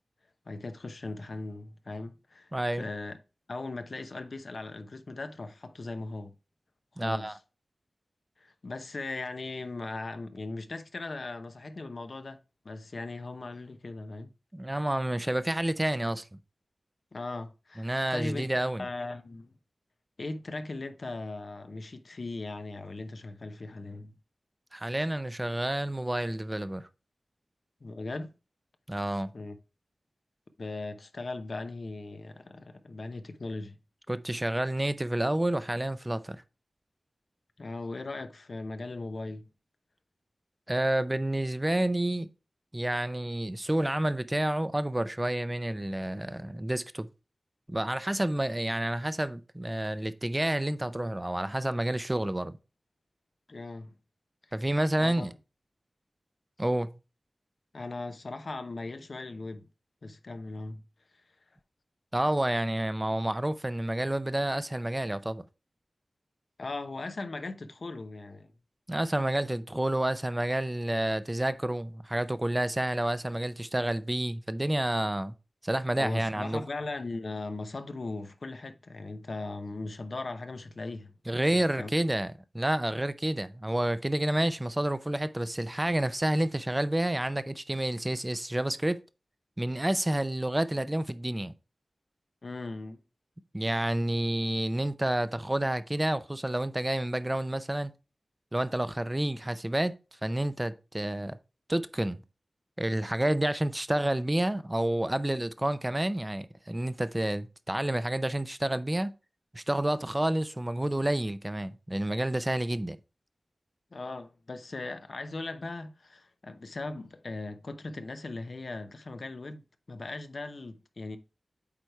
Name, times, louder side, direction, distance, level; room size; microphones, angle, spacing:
voice 1, 0.5-2.5 2.8-3.2 3.5-6.3 7.0-7.4 8.4-12.4 12.6-14.3 17.1-18.5 18.8-19.5 20.2-24.1 27.8-28.3 29.3-29.6 30.6-33.7 37.6-39.5 53.5-53.9 54.4-54.5 55.0-55.3 57.7-59.7 60.0-60.8 66.6-68.5 76.0-81.1 81.5-81.9 92.4-93.0 113.9-121.2, left 2 dB, 65° left, 0.8 m, -38 dB
voice 2, 2.5-2.9 7.0-7.4 14.5-16.4 17.8-18.9 24.7-26.9 28.9-29.3 34.1-36.4 40.7-42.3 42.7-47.1 47.7-52.5 54.5-55.3 56.6-57.0 62.1-65.4 68.9-75.3 75.6-76.6 81.3-89.0 89.6-91.5 93.5-97.9 98.5-99.9 100.2-101.4 101.7-102.2 102.8-109.1 109.5-113.0, right 1 dB, 20° right, 0.5 m, -29 dB
8.4 x 3.4 x 4.5 m
wide cardioid pair, 65°, 0 cm